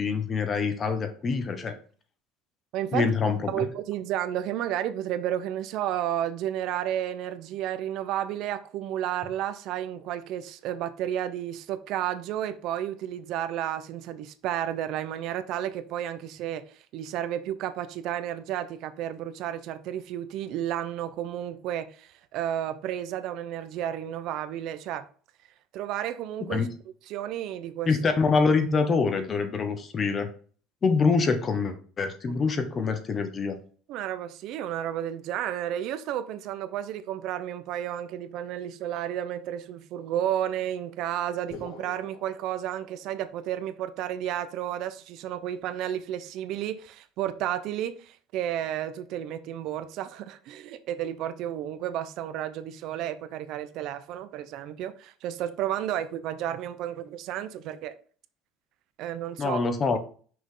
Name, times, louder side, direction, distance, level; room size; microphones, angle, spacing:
voice 1, 0.0-1.8 2.9-3.7 26.5-26.7 27.9-30.3 30.8-33.6 59.4-60.0, left 4 dB, 30° left, 1.1 m, -25 dB
voice 2, 2.7-3.1 3.5-25.1 25.7-26.6 27.1-28.0 32.3-32.4 33.9-57.9 59.0-59.6, right 11 dB, 60° right, 0.7 m, -32 dB
sound 1, 41.5-43.4, left 5 dB, 60° left, 2.8 m, -46 dB
6.1 x 5.2 x 3.9 m
cardioid pair, 140°, 0 cm